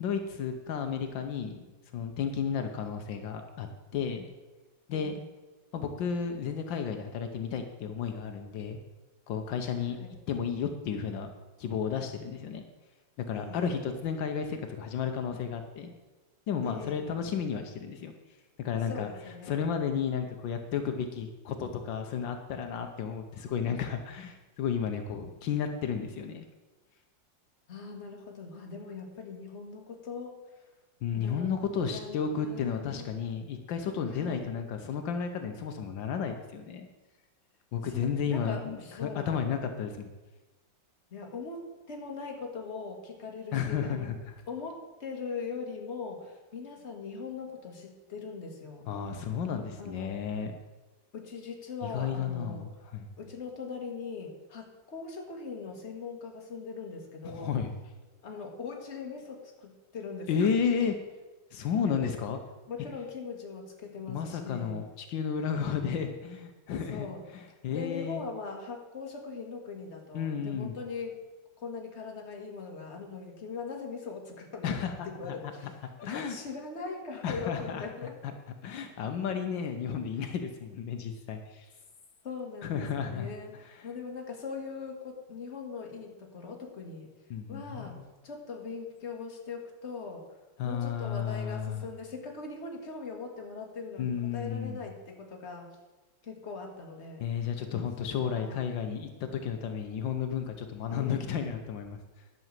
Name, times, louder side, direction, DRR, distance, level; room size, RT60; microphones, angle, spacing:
voice 1, 0.0-1.6 1.9-4.3 4.9-5.1 5.7-8.8 9.3-10.0 10.3-11.3 11.6-12.6 13.3-15.9 16.5-18.1 18.6-19.1 19.5-26.4 31.0-36.9 37.7-40.1 43.5-44.3 48.9-50.5 51.8-53.1 57.2-57.7 60.3-61.0 61.5-62.4 64.1-68.2 70.1-70.8 74.6-74.9 75.3-75.4 75.6-75.7 76.0-76.4 77.2-77.8 78.2-78.3 78.6-81.7 82.6-83.3 83.6-83.9 87.3-88.0 90.6-91.9 94.0-94.8 97.2-102.0, left 7 dB, 80° left, 6 dB, 1.5 m, -32 dB
voice 2, 4.9-5.2 9.9-10.1 13.3-13.9 16.6-17.1 18.7-19.7 27.7-30.7 31.1-31.5 31.9-33.1 34.1-34.5 37.8-39.4 41.1-44.1 44.5-48.9 49.8-50.2 51.1-52.7 53.2-57.5 58.2-60.5 61.8-62.1 62.7-64.8 66.9-67.3 67.7-71.2 71.6-74.8 75.0-75.7 76.0-78.2 82.2-87.2 87.5-90.3 90.6-95.7 96.2-97.2 98.2-98.6 100.9-101.3, left 4 dB, 35° left, 2 dB, 1.8 m, -41 dB
11.0 x 6.3 x 7.4 m, 1.2 s
omnidirectional pair, 2.0 m